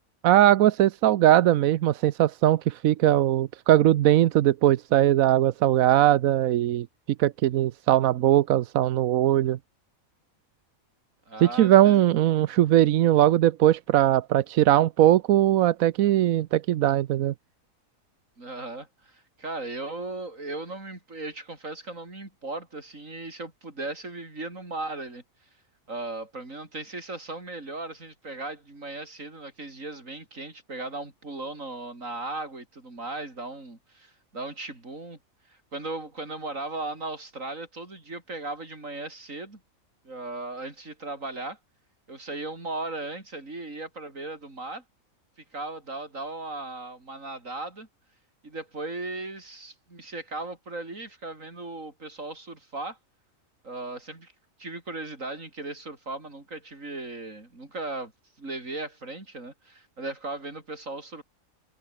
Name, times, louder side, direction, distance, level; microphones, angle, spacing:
voice 1, 0.2-6.9 7.2-9.6 11.4-17.3, right 12 dB, 90° right, 1.1 m, -20 dB
voice 2, 11.3-12.0 18.4-25.2 25.9-35.2 35.5-39.6 40.0-41.6 42.1-44.8 45.5-47.9 48.4-53.0 53.6-54.3 54.6-58.1 58.4-61.2, right 2 dB, 70° right, 5.3 m, -37 dB
omnidirectional pair, 1.4 m